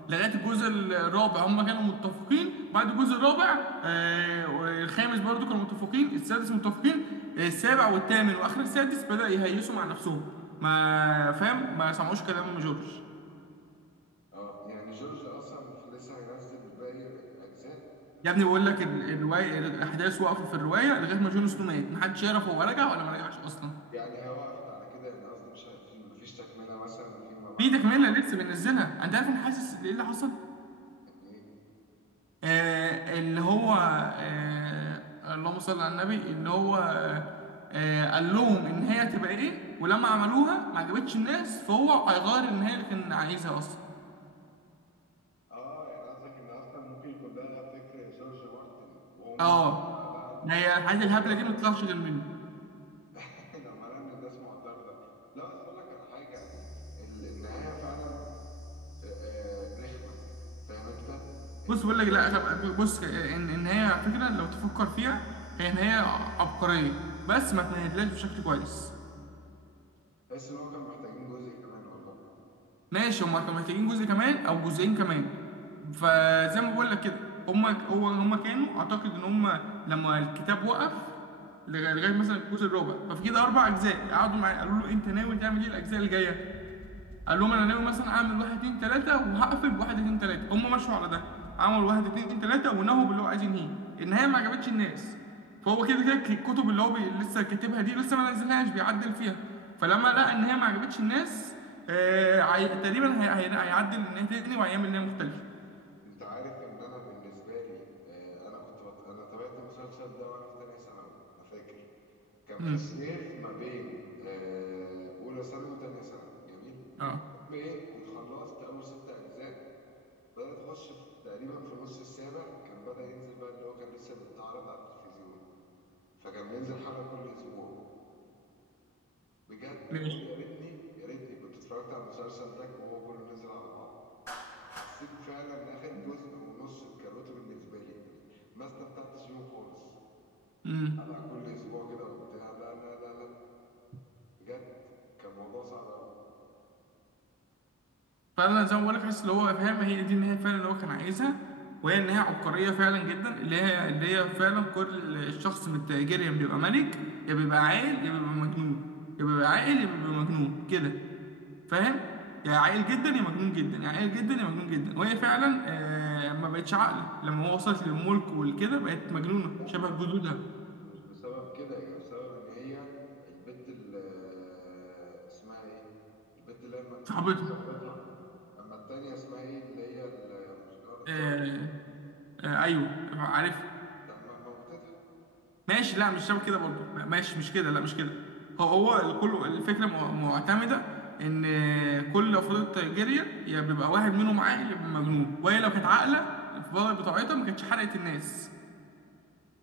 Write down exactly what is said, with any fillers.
لغايه الجزء الرابع هم كانوا متفقين، بعد الجزء الرابع آه والخامس برضو كانوا متفقين، السادس متفقين، السابع والثامن واخر السادس بدا يهيسوا مع نفسهم، ما فاهم، ما سمعوش كلام جورج. اه يعني جورج اصلا لسه هينزل باقي الاجزاء يا ابني، بقول لك الروايه الاحداث واقفه في الروايه لغايه ما جون سنو مات، محدش يعرف هو رجع ولا ما رجعش اصلا. يعني هي وقفت على كده، يعني قصدي مش مفيش تكمله مثلا؟ في تكمله لسه بننزلها. انت عارف انا حاسس ايه اللي حصل؟ آه اللي هو آه اللهم صل على النبي، اللي هو آه قال لهم ان هي هتبقى ايه، ولما عملوها ما عجبتش الناس فهو هيغير النهايه اللي كان عايزها اصلا. اه يعني قصدك ان اصلا ممكن يكون ده فكر جورج مارتن. اه هي الحاجه الهبله دي ما تطلعش غير منه. ده معناه ان الناس معترضه. لا بس اقول لك على حاجه، النهايه فعلا رخمه، فاهم انت؟ بص بقول لك لا، بص النهايه على فكره لو تفكر فيها هي نهايه عبقريه، بس ما اتنهتلاش بشكل كويس. بس هو كانوا محتاجين جزء كمان والله. ماشي، هما كانوا محتاجين جزء كمان او جزئين كمان، فزي ما بقول لك كده هما هو هما كانوا اعتقد ان هما لما الكتاب وقف لغايه مثلا الجزء الرابع، ففي كده اربع اجزاء، قعدوا معاه قالوا له انت ناوي تعمل ايه الاجزاء اللي جايه؟ قال لهم انا ناوي مثلا اعمل واحد اتنين تلاته وهقفل بواحد اتنين تلاته، هم مشوا على ده، عملوا واحد اتنين تلاته ونهوا باللي هو عايز ينهيه، النهايه ما عجبتش الناس، فهو كده كده الكتب اللي هو لسه كاتبها دي لسه ما نزلهاش بيعدل فيها، فلما لقى ان هي ما عجبتش الناس آه تقريبا هيعدل النهايه تاني وهيعمل نهايه مختلفه. انت عارف ان انا بالنسبه لي آه انا كنت انا تابعت المسلسل ده وانا في ثانيه ثانوي، انا فاكر كان في سنين ما بين آه اولى ثانوي وثانيه ثانوي، جميل؟ اه بقيت خلصت اول ست اجزاء، بدات اخش تقريبا في النص السابع كان بدا ينزل بقى اللي هو كان لسه بيتعرض على التلفزيون، فكان بينزل حلقه كل اسبوع. بجد يا ريتني يا ريتني كنت اتفرجت على المسلسل ده وهو كله نزل على بعض. حسيت فعلا ان اخر جزء ونص كروته بالنسبه لي ما استمتعتش بيه خالص. امم حلقه كل اسبوع كده وبتاع، لا لا لا لا بجد كان موضوع صعب قوي. فانا زي ما بقول لك حاسس اللي هو فاهم هي دي النهايه فعلا اللي هو كان عايزها، وهي النهايه عبقريه فعلا جدا، اللي هي اللي هي فعلا كل الشخص من التاجر يا بيبقى ملك يا بيبقى عاقل يا بيبقى مجنون، يا بيبقى عاقل يا بيبقى مجنون كده، فاهم؟ يا عاقل جدا يا مجنون جدا، يا عاقل جدا يا مجنون جدا، وهي فعلا آه ما بقتش عاقله لما هو وصلت للملك والكده، بقت مجنونه شبه جدودها. بسبب كده يعني بسبب ان هي البت اللي اسمها ايه؟ البت اللي هي صاحبتها. اما الثانيه اسمها ايه اللي هي آه آه ايوه عارفها. لما موتتها ماشي، لا مش شبه كده برضه، ماشي مش كده، لا مش كده، هو هو كله الفكره معتمده ان كل افراد التاجريه يا بيبقى واحد منهم عاقل يا بيبقى مجنون، وهي لو كانت عاقله في بطاقتها ما كانتش حرقت الناس.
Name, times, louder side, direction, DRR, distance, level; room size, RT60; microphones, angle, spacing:
voice 1, 0.1-7.1 7.4-10.2 10.6-13.0 18.2-23.7 27.6-30.4 32.4-37.3 37.7-43.7 49.4-49.8 50.4-52.3 61.7-65.2 65.6-67.0 67.3-68.9 72.9-75.3 75.8-77.2 77.5-81.0 81.7-86.4 87.3-91.3 91.6-95.0 95.6-99.4 99.8-101.3 101.9-105.4 112.6-112.8 117.0-117.2 129.9-130.2 140.6-141.0 148.4-151.4 151.8-157.0 157.3-158.8 159.2-161.0 161.7-162.0 162.4-170.4 177.1-177.5 181.1-181.7 182.4-183.6 185.7-188.1 188.6-190.8 191.2-198.3, right 4 dB, 60° right, 8 dB, 0.5 m, -27 dB
voice 2, 14.3-17.8 18.1-18.8 22.7-22.9 23.9-27.7 31.1-31.4 45.5-51.6 53.1-55.0 55.3-56.6 57.0-58.2 59.0-60.1 60.7-61.2 61.6-62.5 70.3-72.1 76.0-76.2 81.7-81.9 106.0-111.8 112.5-116.8 117.5-119.5 120.3-125.4 126.2-127.7 129.5-133.9 134.7-139.9 141.0-143.3 144.4-144.6 145.2-146.1 169.6-170.3 170.8-172.9 173.2-175.8 176.4-178.0 178.5-181.4 184.0-185.0 186.4-186.5, equal, 40° left, -3 dB, 1.8 m, -44 dB
sound 1, 56.3-69.5, left 1 dB, 90° left, 2.2 m, -45 dB
sound 2, 83.2-91.5, right 1 dB, 25° right, 1.5 m, -47 dB
Clapping, 134.3-135.0, right 1 dB, 10° left, 1.3 m, -44 dB
21.5 x 9.0 x 2.7 m, 2.8 s
head